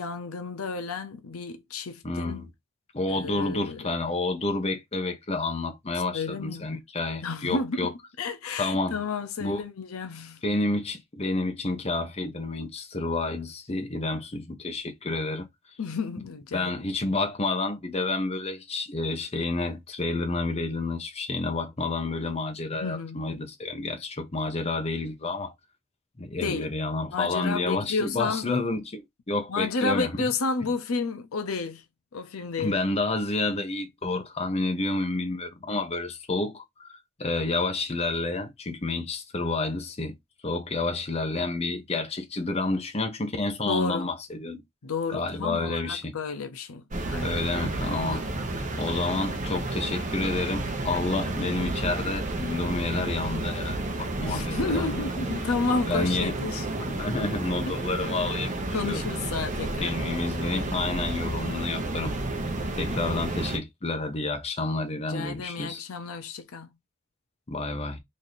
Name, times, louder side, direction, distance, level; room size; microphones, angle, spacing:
voice 1, 0.0-2.5 3.1-3.9 6.1-6.6 7.2-7.9 8.2-10.4 15.8-16.9 22.7-23.2 26.4-26.7 27.1-28.6 29.5-31.8 32.1-32.8 43.7-44.1 44.8-47.3 54.2-56.7 58.7-60.0 65.1-66.7, left 4 dB, 75° left, 0.6 m, -31 dB
voice 2, 2.0-2.5 2.9-7.9 8.6-9.0 9.4-9.6 10.4-15.5 16.5-25.5 26.2-30.1 32.6-40.1 40.4-44.6 45.1-46.1 47.2-48.2 48.6-55.1 55.9-56.3 56.8-59.0 59.8-62.1 62.8-65.8 67.5-68.0, left 2 dB, 30° left, 0.7 m, -29 dB
sound 1, 46.9-63.6, right 2 dB, 35° right, 0.9 m, -31 dB
3.2 x 2.6 x 4.0 m
head